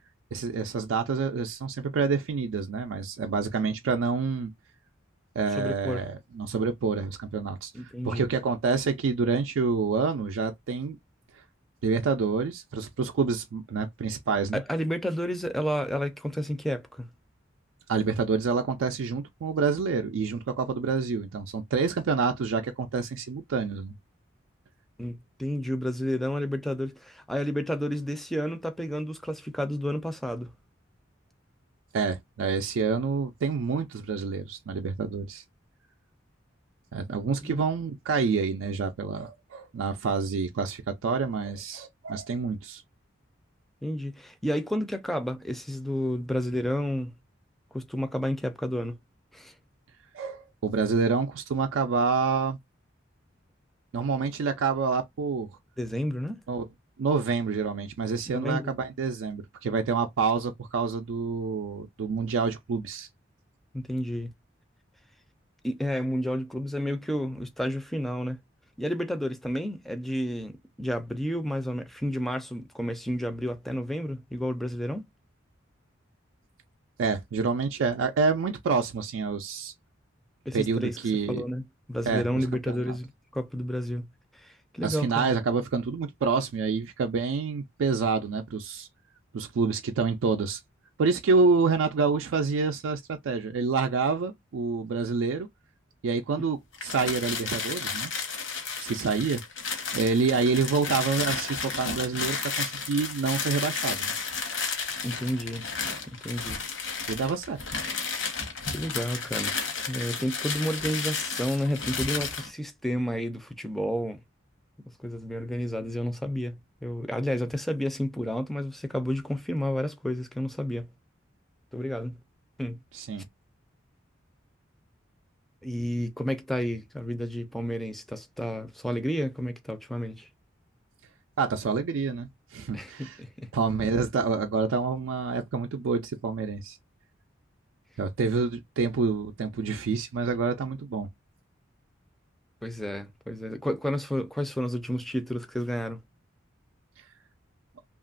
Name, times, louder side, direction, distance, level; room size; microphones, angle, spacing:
voice 1, 0.3-4.5 5.4-11.0 11.3-11.4 11.8-14.6 17.9-23.9 31.9-35.4 36.9-42.8 50.1-52.6 53.9-55.5 56.5-56.6 57.0-63.1 77.0-79.7 80.5-81.4 82.1-83.0 84.8-88.9 89.3-90.6 91.0-95.5 96.0-98.1 98.8-99.4 99.9-104.1 107.1-107.6 122.9-123.3 131.4-133.2 133.5-136.8 138.0-141.1, right 4 dB, 90° right, 0.4 m, -27 dB
voice 2, 5.6-6.0 7.7-8.3 14.5-17.1 25.0-30.5 37.4-37.6 43.8-47.1 47.7-49.0 49.3-49.5 55.8-56.4 58.3-58.7 63.7-64.3 65.6-68.4 68.8-75.1 80.5-81.0 81.3-81.6 81.9-85.4 105.0-105.6 106.1-106.6 108.7-109.5 109.9-114.2 114.9-120.9 121.7-122.2 122.6-122.8 125.6-130.3 132.7-133.5 142.6-146.0, equal, ahead, 0.4 m, -31 dB
sound 1, 96.7-112.5, left 5 dB, 70° left, 0.9 m, -32 dB
2.9 x 2.4 x 2.4 m
head